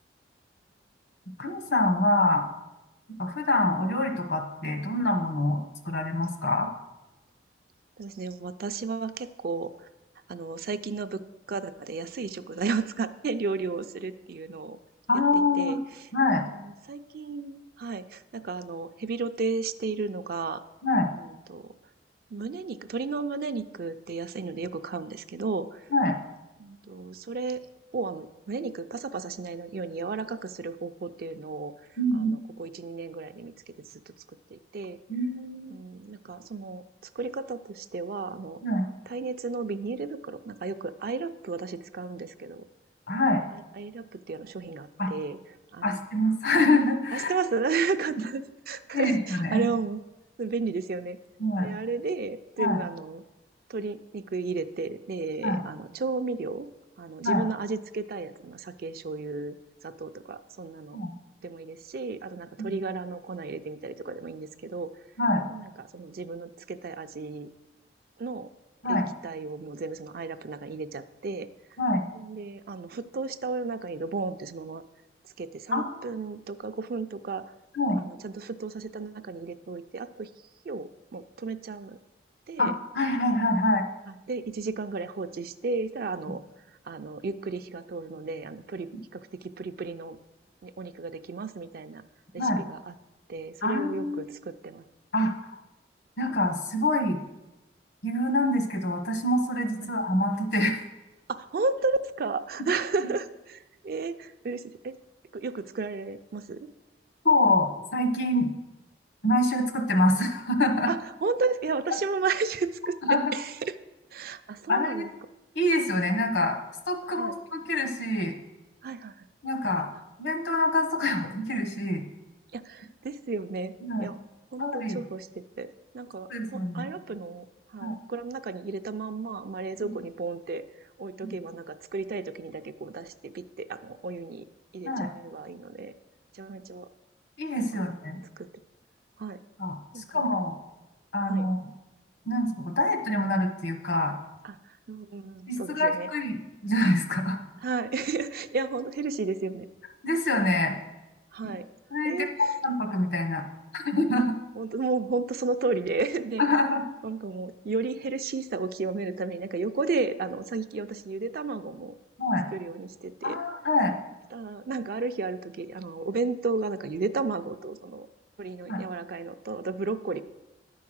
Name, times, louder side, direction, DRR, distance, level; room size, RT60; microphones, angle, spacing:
voice 1, 1.4-2.4 3.2-6.7 15.1-15.8 16.1-16.4 20.8-21.1 25.9-26.2 32.0-32.3 35.1-35.7 38.6-38.9 43.1-43.4 45.0-45.1 45.8-47.3 48.9-49.7 51.4-51.7 52.6-52.8 55.4-55.6 57.2-57.5 60.9-61.1 62.6-62.7 65.2-65.4 68.8-69.1 71.8-72.0 75.7-75.9 77.7-78.0 82.6-83.8 92.4-92.6 93.6-94.2 95.1-95.3 96.2-97.2 98.0-100.8 107.2-108.5 109.2-110.9 113.1-113.3 114.7-115.0 115.5-116.6 116.9-118.3 119.4-119.9 120.2-122.0 123.8-124.1 124.6-125.0 126.3-126.9 127.8-127.9 129.8-129.9 131.2-131.4 134.8-135.1 137.4-138.2 139.6-140.6 141.1-141.7 142.2-144.2 145.5-147.4 150.0-150.7 151.4-151.5 151.9-153.4 153.7-154.3 156.4-156.8 162.2-162.5 163.2-164.0 168.7-168.8, left 1 dB, 75° left, 5 dB, 1.2 m, -25 dB
voice 2, 8.0-9.7 10.3-11.2 11.5-14.8 15.6-15.8 16.3-20.6 21.1-21.7 22.3-25.8 26.6-27.6 27.9-31.7 32.1-33.5 33.9-34.1 34.5-35.0 35.7-36.8 37.2-38.6 39.1-42.6 43.5-45.4 45.7-46.0 47.1-50.0 50.4-51.2 51.6-53.2 53.7-56.7 57.0-59.6 59.8-61.0 61.4-64.9 65.5-67.5 68.2-68.5 68.9-69.0 69.2-71.5 72.1-74.8 75.4-77.5 78.0-80.3 80.7-82.0 82.5-82.7 83.5-83.6 84.1-86.4 86.9-90.2 90.6-92.0 92.3-92.9 93.3-94.8 99.8-99.9 101.3-104.9 105.3-106.7 110.9-112.9 113.3-113.7 114.1-115.1 117.2-117.4 118.8-119.3 122.5-123.7 124.0-124.2 124.5-125.3 125.6-125.7 125.9-127.5 127.7-130.6 131.0-134.5 134.7-135.9 136.3-136.9 137.7-137.8 138.4-138.5 139.2-139.4 139.9-140.2 141.3-141.5 144.4-146.1 147.6-149.7 151.3-151.7 152.0-152.5 154.2-154.3 154.6-156.4 157.0-161.9 162.5-163.4 164.3-168.1 168.4-170.2, right 4 dB, 55° right, 11 dB, 0.4 m, -33 dB
10.0 x 4.7 x 6.2 m, 1.0 s
head